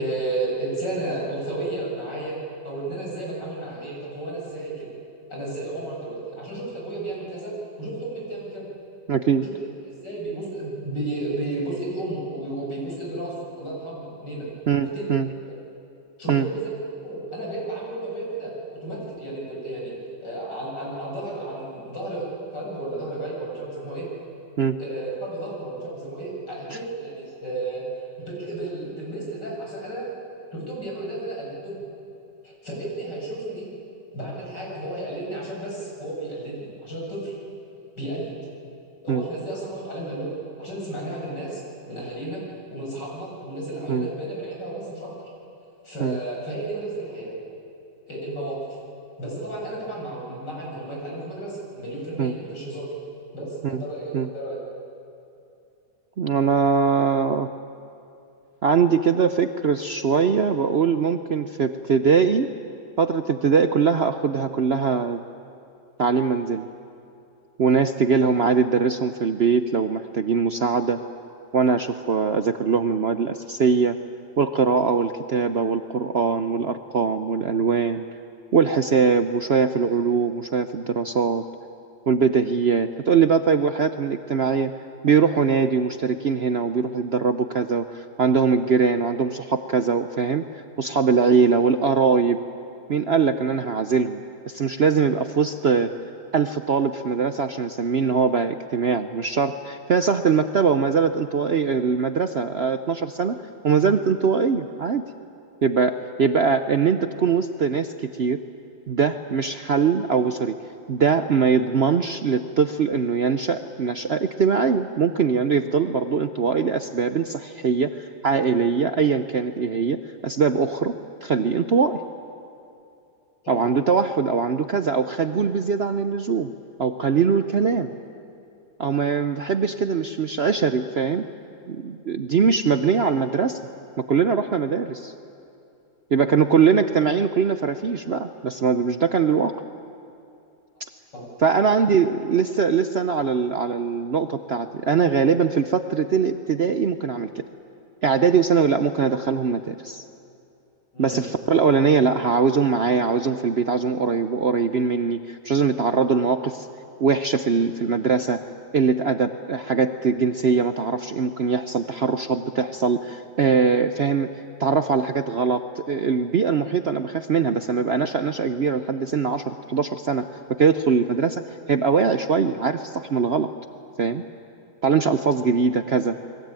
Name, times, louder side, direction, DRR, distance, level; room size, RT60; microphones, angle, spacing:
voice 1, 0.0-2.4 2.6-4.9 5.3-7.5 7.8-8.7 9.4-9.5 9.8-14.5 14.8-15.1 15.4-15.5 16.2-16.7 17.0-19.9 20.2-24.1 24.8-27.9 28.2-30.0 30.5-31.8 32.4-33.7 34.1-37.3 38.0-38.3 39.0-42.4 42.7-45.1 45.8-47.4 48.1-48.6 49.2-52.9 53.3-54.6 123.4-123.6 141.1-141.2 150.9-151.2, right 2 dB, 85° left, -3 dB, 8.6 m, -32 dB
voice 2, 9.1-9.4 14.7-15.3 16.3-16.5 24.6-24.8 26.7-26.8 39.1-39.2 43.9-44.1 46.0-46.2 52.2-52.3 53.6-53.8 54.1-54.3 56.2-57.5 58.6-62.5 63.0-65.2 66.0-66.7 67.6-71.0 71.5-74.0 74.4-78.1 78.5-81.4 82.1-84.7 85.0-90.4 90.8-92.4 92.9-96.0 96.3-103.4 103.6-105.0 105.6-108.4 108.9-110.6 110.9-121.0 121.2-122.0 123.5-126.5 126.8-127.9 128.8-131.3 131.7-133.6 134.0-135.1 136.1-139.5 141.4-147.3 148.0-150.0 151.0-156.7 157.0-158.4 158.7-164.3 164.6-170.3 170.6-171.4 171.7-173.5 174.0-174.2 174.8-176.2, right 5 dB, 55° right, 9 dB, 0.7 m, -21 dB
29.5 x 22.0 x 9.0 m, 2.7 s
omnidirectional pair, 1.8 m